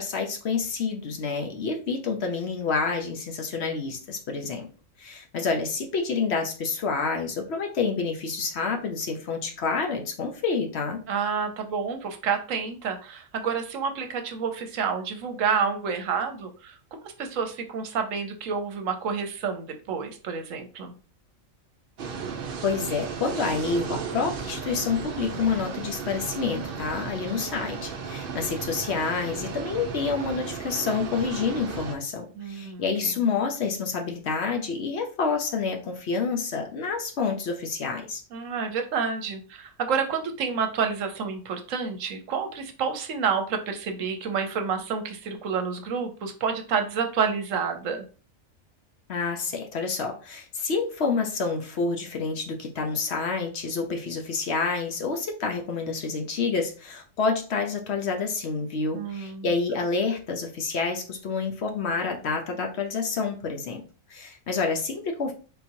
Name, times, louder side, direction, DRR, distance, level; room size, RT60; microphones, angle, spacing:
voice 1, 0.0-4.7 5.0-11.0 22.6-38.2 49.1-63.8 64.1-65.3, left 4 dB, 60° left, 3 dB, 0.9 m, -28 dB
voice 2, 11.1-20.9 32.3-33.1 38.3-48.0 58.9-59.5, right 6 dB, 75° right, 6 dB, 1.1 m, -29 dB
sound 1, 22.0-31.9, right 6 dB, 55° right, 0.7 m, -35 dB
4.3 x 3.7 x 2.7 m, 0.37 s
omnidirectional pair, 1.4 m